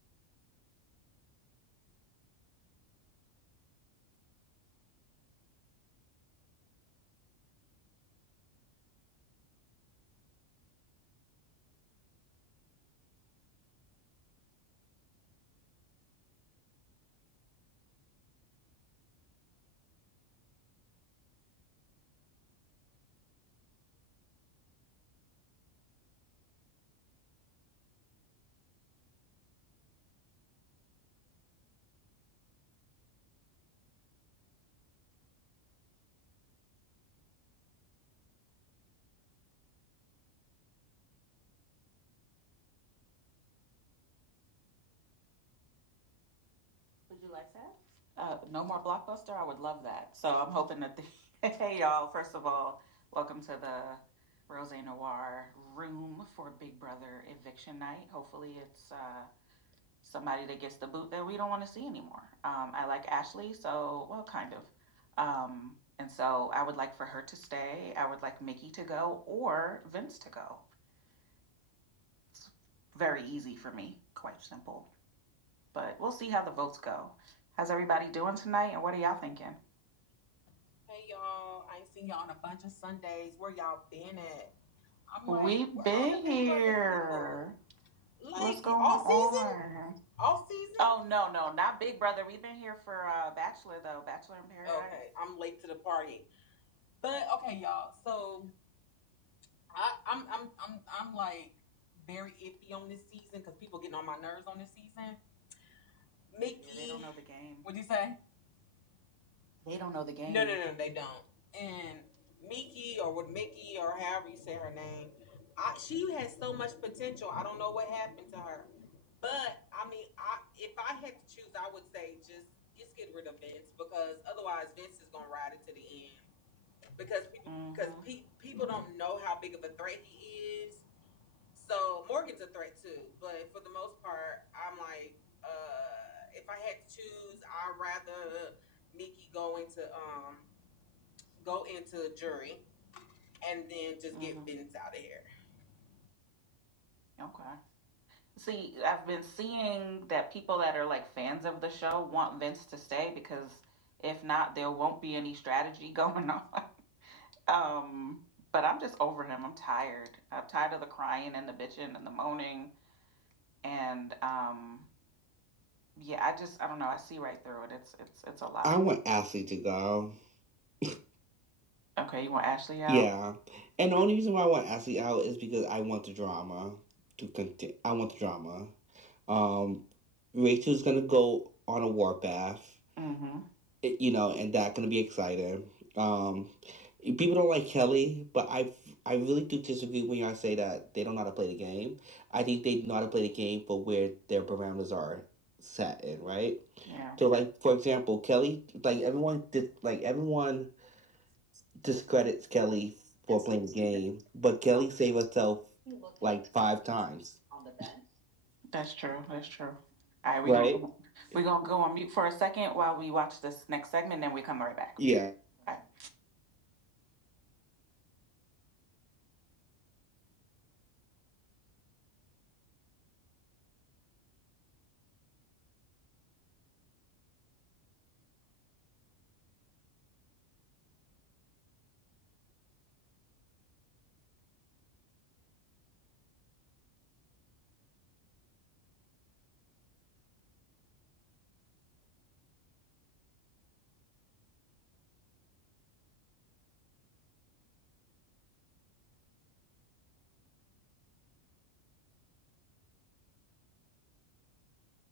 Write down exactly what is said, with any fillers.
Would you like that? Uh, no more Blockbuster? I would love that. So I'm hoping that the hey y'all, first of all, welcome to the Rose Noir room for Big Brother eviction night. Hopefully it's uh, somebody that gets the boot that we don't want to see anymore. Um, I like Ashley, so, well, kind of. Um, and so I would like for her to stay. I would like Mickey to go or Vince to go. It's very easy for me, quite simple. But we'll see how the votes go. How's everybody doing tonight, and what are y'all thinking? Hey, y'all. I ain't seen y'all on a bunch of Sundays. Where y'all been at? I'm like, We've been here. Like, What's going all season? on? All season? Oh, no, no. Not Big Brother. We've been here for uh, Bachelor, though. Bachelor in Paradise. Okay. I'm late to the party. But, okay, y'all. So, I, I'm, I'm, I'm, I'm, like, very iffy on this season because people getting on my nerves on this season. Mickey. Yeah, they don't know the game. What'd you say? They don't know the game. No, no, no, they don't. And Mickey, or what Mickey, or however you say her name, I, she has so much potential. I don't know what happened to her. But, I mean, I if I had to choose, I would say just, just get rid of Vince, because otherwise Vince is going to ride it to the end. Because, mm-hmm. because pe- people don't know how big of a threat he is. So, Morgan's a threat too. But for the most part, I'm like, uh, if I had to choose, I'd rather Mickey go into um go into jury and then just get mm-hmm. Vince out of here. Okay. See, I've been seeing that people that are like fans of the show want Vince to stay, because if not, there won't be any strategy going on. um, but I'm just over him. I'm tired. I'm tired of the crying and the bitching and the moaning. And um yeah, I just I don't know. I see right through it. It's it's it's a lot. I want Ashley to go. Okay, you want Ashley out? Yeah, and the only reason why I want Ashley out is because I want the drama to continue. I want the drama. Um, Rachel's gonna go on a warpath. Mm-hmm. It, you know, and that's gonna be exciting. Um, people don't like Kelly, but I I really do disagree when y'all say that they don't know how to play the game. I think they know how to play the game for where their parameters are set in, right? Yeah. So, like, for example, Kelly, like everyone did, like everyone discredits Kelly for playing the game, but Kelly saved herself like five times. On the bench. That's true. That's true. All right, we right? Gonna, we're gonna go on mute for a second while we watch this next segment, then we come right back. Yeah. All right.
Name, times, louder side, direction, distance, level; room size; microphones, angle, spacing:
voice 1, 47.2-47.7 48.2-52.7 53.1-54.0 54.5-59.3 60.1-64.6 65.2-65.7 66.0-70.6 72.3-72.5 72.9-74.8 75.7-79.6 85.3-87.5 88.4-89.9 90.8-94.9 106.9-107.6 109.6-110.5 127.5-128.0 144.1-144.5 147.2-147.6 148.4-153.6 154.0-156.6 157.0-158.2 158.5-162.7 163.6-164.9 166.0-168.7 172.0-173.0 183.0-183.5 196.9-197.2 203.3-203.4 204.7-204.8 205.9-206.3 207.5-208.0 208.7-209.8 210.2-210.7 211.3-214.9 215.7-216.1, right 4 dB, 75° right, 1.5 m, -35 dB
voice 2, 80.9-84.5 85.1-86.6 86.9-87.4 88.2-89.6 90.2-90.9 94.6-96.2 97.0-98.5 99.7-101.5 102.0-105.2 105.7-105.8 106.3-107.2 107.6-108.1 110.2-111.2 111.5-112.1 112.4-122.4 122.8-123.6 123.9-126.2 126.8-127.5 127.7-130.7 131.7-135.1 135.4-138.6 138.9-140.4 141.4-142.6 142.9-143.1 143.4-145.6, left 6 dB, 70° left, 1.1 m, -39 dB
voice 3, 168.6-170.2 170.8-171.0 172.9-176.8 177.2-179.8 180.3-182.7 183.8-195.2 195.6-198.6 198.8-200.9 201.8-202.9 203.3-205.6 206.2-207.3 207.8-207.9 210.4-210.8 215.0-215.3, right 2 dB, 10° right, 0.6 m, -30 dB
6.2 x 5.5 x 4.5 m
omnidirectional pair, 1.3 m